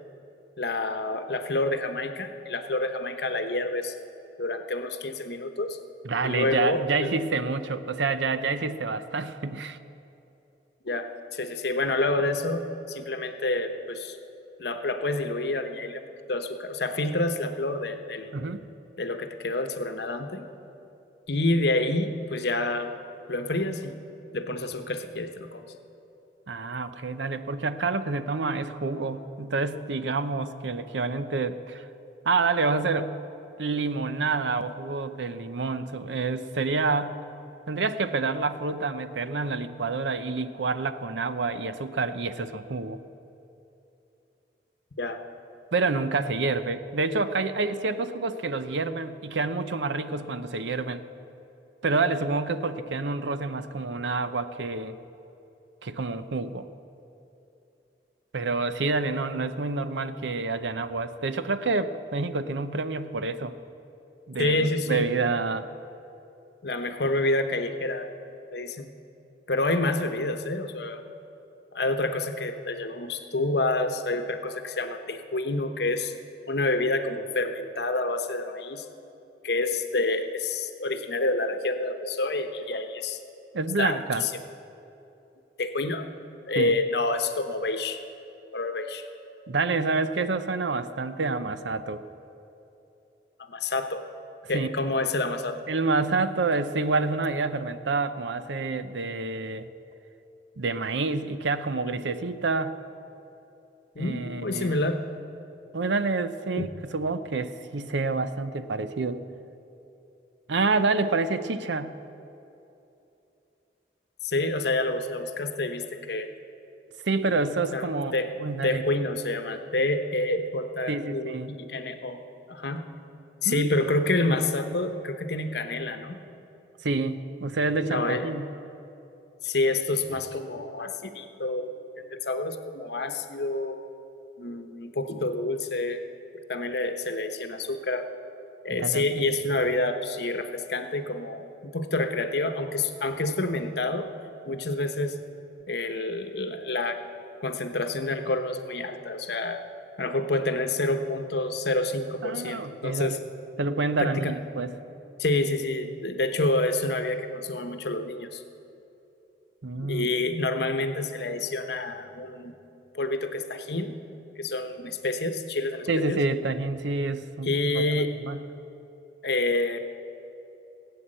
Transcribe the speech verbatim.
la, la flor de Jamaica, y la flor de Jamaica la hierves durante unos quince minutos. Dale, luego, ya, ya hiciste mucho, o sea, ya, ya hiciste bastante. Ya, sí, sí, sí. Bueno, luego de eso, simplemente, pues, la, la puedes diluir, añadirle un poquito de azúcar. O sea, filtras la flor de, de, uh-huh. de lo que te quedó del sobrenadante. Y de ahí, pues, ya lo enfrías y le pones azúcar si quieres, te lo comes. Ah, ok, dale, porque acá lo que se toma es jugo. Entonces, digamos que el equivalente... Ah, dale, vas a hacer limonada o jugo de limón. Eh, sería... Tendrías que pelar la fruta, meterla en la licuadora y licuarla con agua y azúcar, y eso es un jugo. Ya. Pero nunca se hierve. De hecho, acá hay, hay ciertos jugos que los hierven y quedan mucho más ricos cuando se hierven. Pero dale, supongo que es porque quedan un roce más como un agua que, que como un jugo. Pero sí, dale, no, no es muy normal que hayan aguas. De hecho, creo que México tiene un premio por eso. De sí, sí, bebida... Sí. La mejor bebida callejera, le dicen. Pero hay más bebidas, ¿eh? O sea, hay otra cosa que le llamamos tubas, hay otra cosa que se llama tejuino, que es una bebida como fermentada a base de maíz, que es, de, es originaria de la región de donde soy, y ahí es... Es blanca. Muchísimo. ¿Tejuino? Sí. Eh, no, es como beige, color beige. Dale, ¿sabes qué? Eso suena bastante a masato. ¿A masato? Sí. ¿Cómo es el masato? El masato es igual, es una bebida fermentada como hace de, de maíz y queda como grisecita. Mm, muy eh, similar. Bueno, dale, sí, supongo que sí sea bastante parecido. Ah, dale, parece chicha. Sí, o sea, ya lo, lo buscaste y viste que... Sí, pero eso es o sea, como... Tejuino se llama, T E J I N O. Ajá. Sí, pero creo que el masato, creo que tiene canela, ¿no? Sí, ustedes le echan. No, sí, esto es más como acidito. El sabor es como ácido, un poquito dulce. También le, se le adiciona azúcar. Eh, sí, y es una bebida pues, sí, refrescante, como un poquito recreativa, aunque es, aunque es fermentado. Muchas veces el, la, la concentración de alcohol no es muy alta, o sea. A lo mejor puede tener cero punto cero cinco por ciento. Ah, entonces, te lo pueden dar a niños, pues. Sí, sí, sí. De hecho, es una bebida que consumen mucho los niños. Mm. Y normalmente se le adiciona un polvito que es tajín, que son especias, chiles en especias. Sí, sí, sí, tajín sí es. Y eh,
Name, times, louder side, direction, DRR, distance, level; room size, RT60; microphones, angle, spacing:
voice 1, 0.6-4.0 4.4-5.8 6.2-7.1 10.8-14.2 14.6-16.0 16.3-18.3 19.0-20.4 21.3-22.9 23.3-24.0 24.3-25.7 45.0-45.2 64.4-65.1 66.6-68.9 69.5-71.0 71.7-76.1 76.5-78.9 79.4-83.2 83.8-84.3 85.6-86.0 86.5-88.0 88.5-89.1 93.5-94.0 94.5-95.6 103.9-105.0 106.6-106.7 114.2-116.3 117.7-117.9 118.1-118.3 118.6-122.2 122.5-122.9 123.4-126.2 127.9-128.3 129.4-131.7 132.2-133.8 134.4-136.0 136.5-138.1 138.6-144.1 144.5-145.2 145.7-147.0 147.4-149.6 150.0-153.2 154.0-154.4 155.2-158.4 159.8-162.5 162.9-163.9 164.4-166.2 167.4-168.1 169.2-169.8, left 2 dB, 70° left, 8 dB, 0.9 m, -28 dB
voice 2, 6.0-9.8 18.3-18.6 26.5-31.9 32.3-33.1 33.6-37.2 37.7-43.0 45.7-51.0 51.8-55.0 55.8-56.7 58.3-63.6 64.3-65.7 83.5-84.3 86.6-86.8 89.5-92.0 94.5-94.7 95.7-99.7 100.6-102.8 104.0-104.8 105.7-109.2 110.5-112.0 117.1-118.1 118.4-118.8 120.9-121.5 123.4-123.7 126.8-128.5 138.8-139.1 152.2-153.2 153.6-154.7 159.6-160.1 165.9-167.5 167.7-168.4, right 3 dB, 85° right, 12 dB, 0.7 m, -28 dB
18.5 x 8.5 x 7.6 m, 2.9 s
head